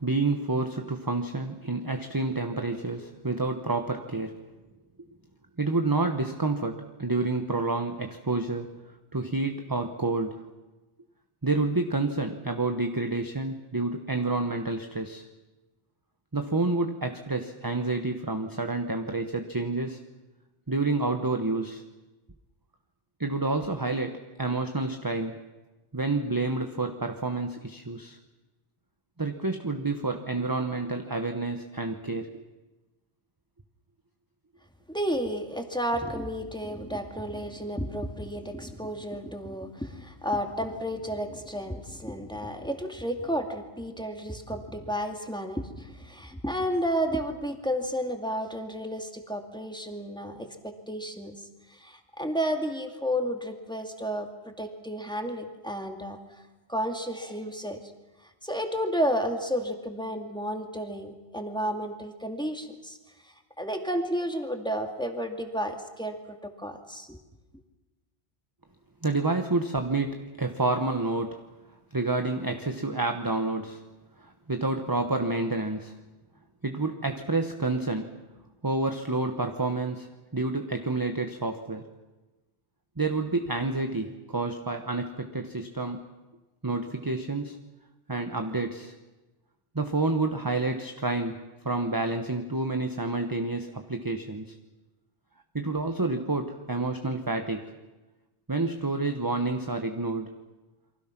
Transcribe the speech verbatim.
being forced to function in extreme temperatures without proper care. It would not discomfort during prolonged exposure to heat or cold. There would be concern about degradation due to environmental stress. The phone would express anxiety from sudden temperature changes during outdoor use. It would also highlight emotional strain when blamed for performance issues. The request would be for environmental awareness and care. The H R committee would acknowledge inappropriate exposure to uh, temperature extremes, and uh, it would record repeated risk of device manage, and uh, they would be concerned about unrealistic operation uh, expectations, and uh, the phone would request uh, protective handling and uh, conscious usage. So it would uh, also recommend monitoring environmental conditions, and the conclusion would uh, favor device care protocols. The device would submit a formal note regarding excessive app downloads without proper maintenance. It would express concern over slowed performance due to accumulated software. There would be anxiety caused by unexpected system notifications and updates. The phone would highlight strain from balancing too many simultaneous applications. It would also report emotional fatigue when storage warnings are ignored.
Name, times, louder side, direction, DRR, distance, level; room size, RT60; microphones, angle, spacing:
voice 1, 0.0-4.4 5.6-8.8 9.1-10.5 11.4-15.2 16.3-20.0 20.7-21.8 23.2-25.4 25.9-28.2 29.2-32.4 69.0-71.4 71.9-73.8 74.2-75.9 76.6-78.2 78.6-81.9 83.0-86.1 86.6-87.6 88.1-88.9 89.7-94.6 95.5-97.7 98.5-100.3, right 3 dB, 20° right, 6 dB, 1.1 m, -29 dB
voice 2, 34.9-51.4 51.7-56.2 56.7-57.8 58.4-63.0 63.6-67.2, equal, 5° left, 4 dB, 2.3 m, -32 dB
29.0 x 24.0 x 6.0 m, 1.1 s
omnidirectional pair, 1.1 m